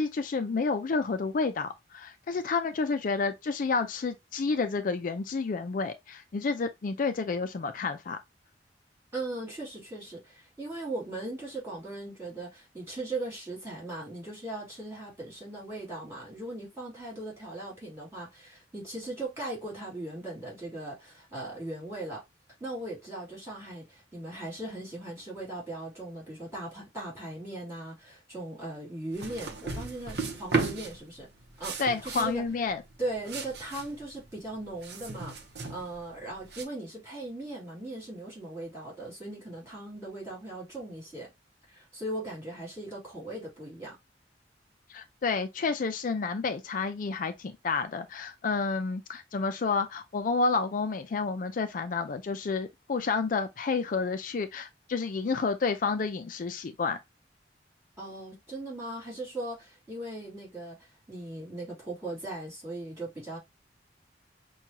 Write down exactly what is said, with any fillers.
就是没有任何的味道，但是他们就是觉得就是要吃鸡的这个原汁原味。你对这你对这个有什么看法？嗯，确实确实，因为我们就是广东人，觉得你吃这个食材嘛，你就是要吃它本身的味道嘛。如果你放太多的调料品的话，你其实就盖过它原本的这个呃原味了。那我也知道，就上海你们还是很喜欢吃味道比较重的，比如说大排大排面呐、这种呃鱼面，我不知道现在黄鱼面是不是？嗯，对，就是那黄鱼个，面。对，那个汤就是比较浓的嘛，呃，然后因为你是配面嘛，面是没有什么味道的，所以你可能汤的味道会要重一些，所以我感觉还是一个口味的不一样。对，确实是南北差异还挺大的。嗯，怎么说？我跟我老公每天我们最烦恼的就是互相的配合的去，就是迎合对方的饮食习惯。哦，真的吗？还是说因为那个你那个婆婆在，所以就比较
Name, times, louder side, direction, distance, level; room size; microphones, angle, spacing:
voice 1, 0.0-8.2 31.8-32.8 44.9-57.0, left 4 dB, 50° left, 0.4 m, -30 dB
voice 2, 9.1-22.2 22.6-31.3 31.6-32.5 33.0-35.3 35.7-41.3 41.7-44.0 58.0-63.4, right 2 dB, 15° right, 3.1 m, -39 dB
sound 1, 29.1-36.6, right 4 dB, 65° right, 0.8 m, -36 dB
5.9 x 2.3 x 2.8 m
head